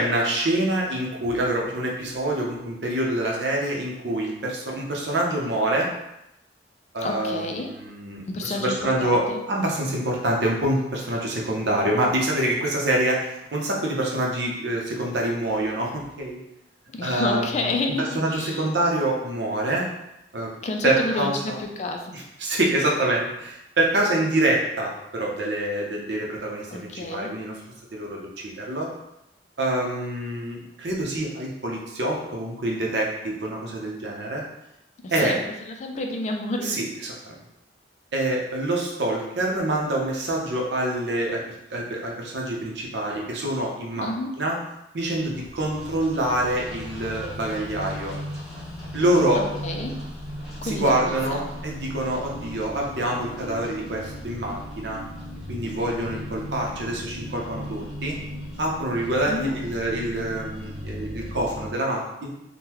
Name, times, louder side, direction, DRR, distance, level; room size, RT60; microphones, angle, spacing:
voice 1, 0.0-5.9 6.9-16.4 17.0-17.7 18.0-19.9 20.3-20.5 20.8-21.6 22.1-27.6 27.9-28.9 29.6-34.4 35.1-35.4 36.6-37.3 38.1-41.4 41.7-44.6 44.9-48.2 48.9-49.5 50.6-55.0 55.5-58.2 58.6-62.3, right 1 dB, 75° right, -2 dB, 0.7 m, -26 dB
voice 2, 7.0-7.7 8.3-9.4 16.9-18.7 20.6-22.1 26.7-27.3 35.0-35.4 35.7-36.8 44.0-44.3 49.4-49.9 50.6-51.4 59.3-59.6, left 2 dB, 40° left, 3 dB, 0.4 m, -29 dB
sound 1, 45.1-61.7, equal, 5° right, 0.9 m, -37 dB
3.7 x 2.2 x 2.9 m, 0.86 s
head